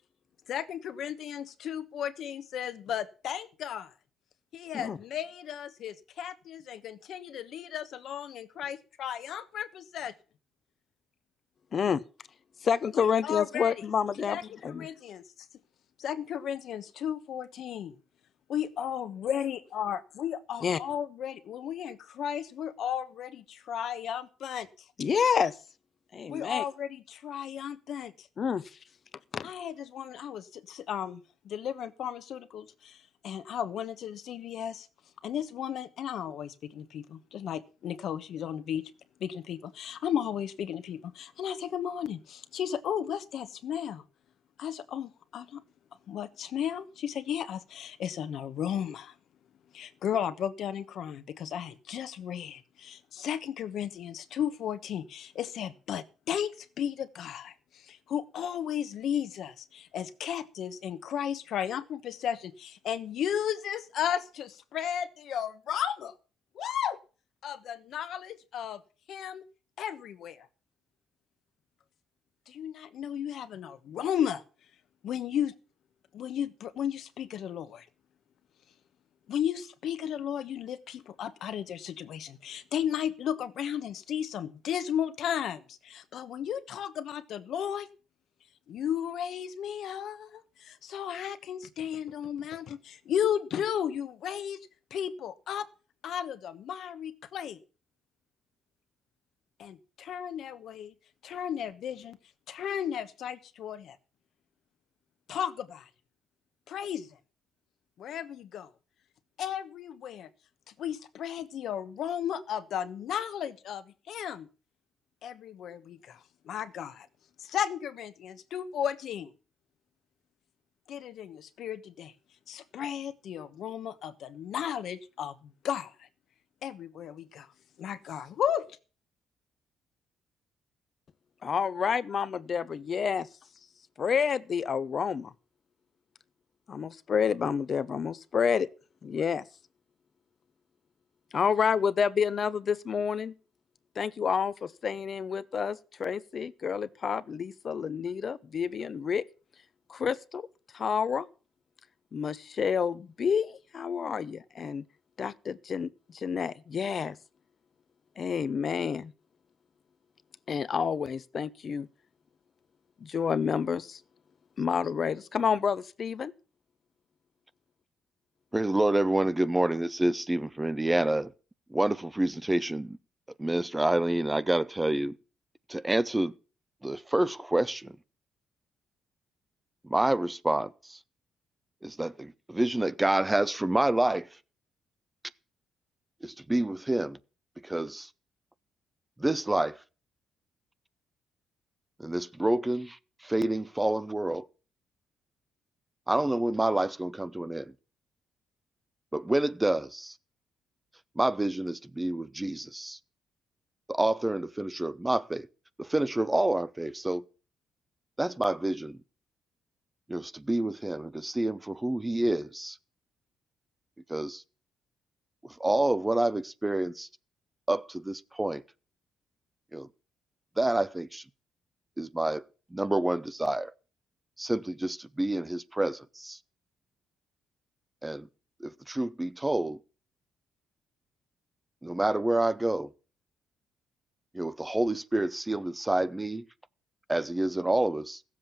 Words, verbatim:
Second Corinthians two fourteen says, but thank God he has mm. made us his captives and continue to lead us along in Christ's triumphant procession. Mm. Second Corinthians, already, what, Mama Second Corinthians, Second Corinthians two fourteen. We already are. We are yeah. already, when we're in Christ, we're already triumphant. Yes. Amen. We're already triumphant. Mm. I had this woman, I was um, delivering pharmaceuticals, and I went into the C V S, and this woman, and I'm always speaking to people, just like Nicole, she's on the beach speaking to people. I'm always speaking to people. And I said, good morning. She said, oh, what's that smell? I said, oh, I don't, what smell? She said, yeah, it's an aroma. Girl, I broke down and crying because I had just read Second Corinthians two fourteen. It said, but thanks be to God, who always leads us as captives in Christ's triumphant procession and uses us to spread the aroma woo, of the knowledge of him everywhere. Do you not know you have an aroma when you when you when you speak of the Lord? When you speak of the Lord, you lift people up out of their situation. They might look around and see some dismal times, but when you talk about the Lord, you raise me up so I can stand on mountains. You do. You raise people up out of the miry clay and turn their way, turn their vision, turn their sights toward heaven. Talk about it. Praise him wherever you go. Everywhere we spread the aroma of the knowledge of him everywhere we go. My God. Second Corinthians two fourteen. Get it in your spirit today. Spread the aroma of the knowledge of God everywhere we go. My God. Woo! All right, Mama Deborah. Yes. Spread the aroma. I'm going to spread it, Mama Deborah. I'm going to spread it. Yes. All right. Will there be another this morning? Thank you all for staying in with us. Tracy, Girly Pop, Lisa, Lanita, Vivian, Rick, Crystal, Tara, Michelle B. How are you? And Doctor Jan- Janae. Yes. Amen. And always thank you, Joy members, moderators. Come on, Brother Stephen. Praise the Lord, everyone, and good morning. This is Stephen from Indiana. Wonderful presentation, Minister Eileen. And I got to tell you, to answer the first question, my response is that the vision that God has for my life is to be with him, because this life in this broken, fading, fallen world, I don't know when my life's going to come to an end. But when it does, my vision is to be with Jesus, the author and the finisher of my faith, the finisher of all our faith. So that's my vision, you know, is to be with him and to see him for who he is. Because with all of what I've experienced up to this point, you know, that I think should, is my number one desire, simply just to be in his presence. And if the truth be told, no matter where I go, you know, with the Holy Spirit sealed inside me, as he is in all of us,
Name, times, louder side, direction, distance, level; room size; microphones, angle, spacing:
voice 1, 0.5-3.9 4.5-10.1 12.9-13.7 14.3-15.2 16.0-17.9 18.5-24.7 26.3-28.3 29.4-34.9 35.2-38.8 39.2-44.0 44.6-45.6 46.1-49.1 49.7-66.1 66.5-67.0 67.4-68.8 69.1-69.4 69.8-70.5 72.5-74.4 75.0-75.6 76.1-77.9 79.3-87.9 88.7-94.6 94.9-95.7 96.0-97.6 99.6-100.9 101.2-102.2 102.5-104.0 105.3-105.9 106.7-107.2 108.0-108.7 109.4-110.3 110.7-114.5 115.2-117.1 117.4-119.3 120.9-122.1 122.5-126.1 126.6-127.5 127.8-128.8, left 9 dB, 70° left, 1.1 m, -34 dB
voice 2, 11.7-12.0 12.6-14.9 20.6-20.8 25.0-25.6 26.1-26.6 28.4-28.7 29.3-29.5 131.4-133.3 134.0-135.3 136.7-138.7 139.0-139.4 141.3-143.3 144.0-149.2 149.9-150.5 150.7-151.3 152.1-154.8 155.2-157.2 158.2-159.1 160.5-161.9 163.0-164.0 164.6-166.3, left 6 dB, 50° left, 0.7 m, -29 dB
voice 3, 168.5-171.3 171.7-173.0 173.4-175.2 175.7-176.3 176.8-177.9 179.8-181.0 181.8-184.3 186.2-187.2 187.6-188.1 189.2-189.8 192.0-194.5 196.1-197.7 199.1-200.1 201.2-203.0 203.9-205.5 205.8-207.2 208.2-209.0 210.1-212.8 214.1-214.4 215.4-217.1 217.7-218.6 219.7-219.9 220.6-221.2 222.0-222.4 222.7-223.7 224.4-226.4 228.0-228.3 228.6-229.8 231.8-232.9 234.3-236.4 237.1-238.2, right 1 dB, 10° right, 0.7 m, -28 dB
15.5 x 7.5 x 7.2 m
cardioid pair, 90°, 0 cm